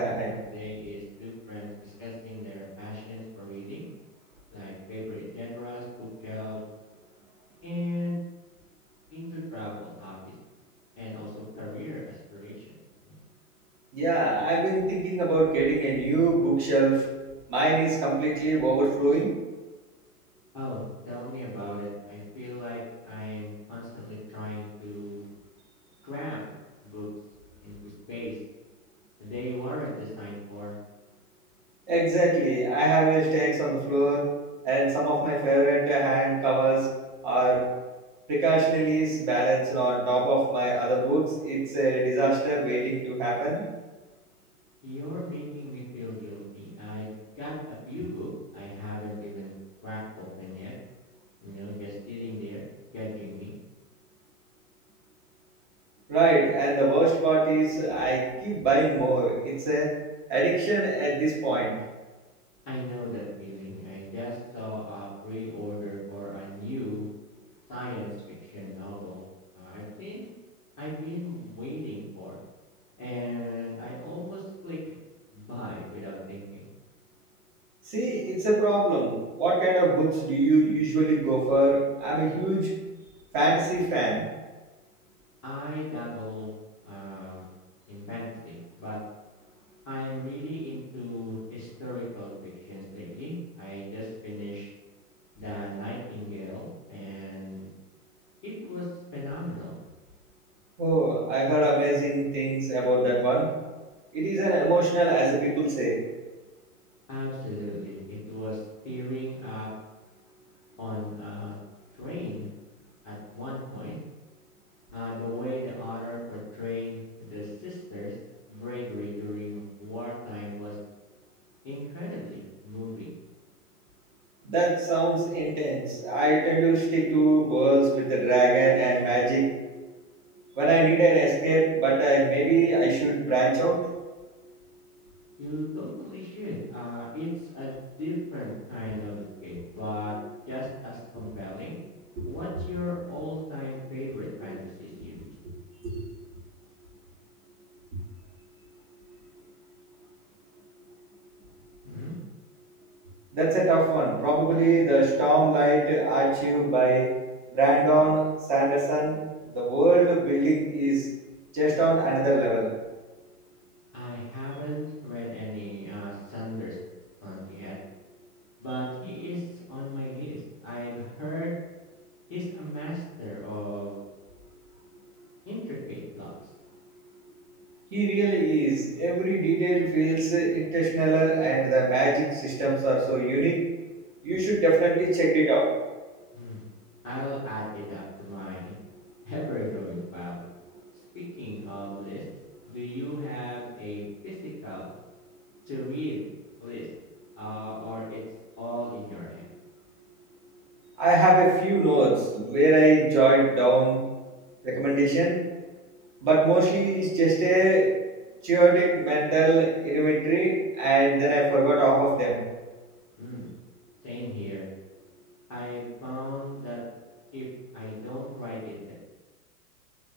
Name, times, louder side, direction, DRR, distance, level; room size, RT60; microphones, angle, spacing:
voice 1, 0.0-3.8 4.5-6.6 7.6-8.2 9.1-10.3 11.0-12.7 13.0-13.2 20.5-25.3 26.0-26.5 26.8-27.1 27.6-28.4 29.2-30.7 44.8-47.5 47.9-49.5 49.8-50.7 51.4-52.6 52.9-53.5 62.7-67.1 67.7-68.1 68.4-69.3 69.5-70.3 70.8-72.4 73.0-74.9 75.3-76.7 85.4-86.5 86.8-87.5 87.9-89.0 89.9-94.7 95.4-97.7 98.4-98.8 99.1-99.8 107.1-109.7 110.8-111.5 111.9-112.5 113.0-114.0 114.9-118.1 118.5-120.7 121.6-123.1 135.4-140.1 140.5-141.8 142.2-145.3 151.8-152.1 163.9-166.8 167.2-167.7 168.6-171.6 172.3-174.0 175.5-176.3 186.3-186.6 187.0-188.7 189.2-190.4 191.1-192.2 192.6-194.9 195.7-196.2 196.6-196.9 197.4-198.2 198.6-199.4 213.2-213.5 214.0-214.7 215.5-216.8 217.3-217.5 217.7-218.9, left 1 dB, 20° left, -10 dB, 0.5 m, -36 dB
voice 2, 13.9-17.0 17.5-19.3 31.9-34.3 34.6-36.9 37.2-37.6 38.3-43.6 56.1-59.9 60.3-61.7 77.9-82.7 83.3-84.2 100.8-103.5 104.1-106.0 124.4-129.6 130.6-133.8 142.2-142.3 145.8-146.0 153.3-157.1 157.5-159.2 159.5-161.1 161.5-162.7 177.9-183.5 184.2-185.7 201.0-204.0 204.6-205.4 206.2-207.9 208.4-212.4, right 2 dB, 30° right, -5 dB, 0.7 m, -23 dB
3.1 x 2.0 x 2.4 m, 1.2 s
figure-of-eight pair, 110°, 47 cm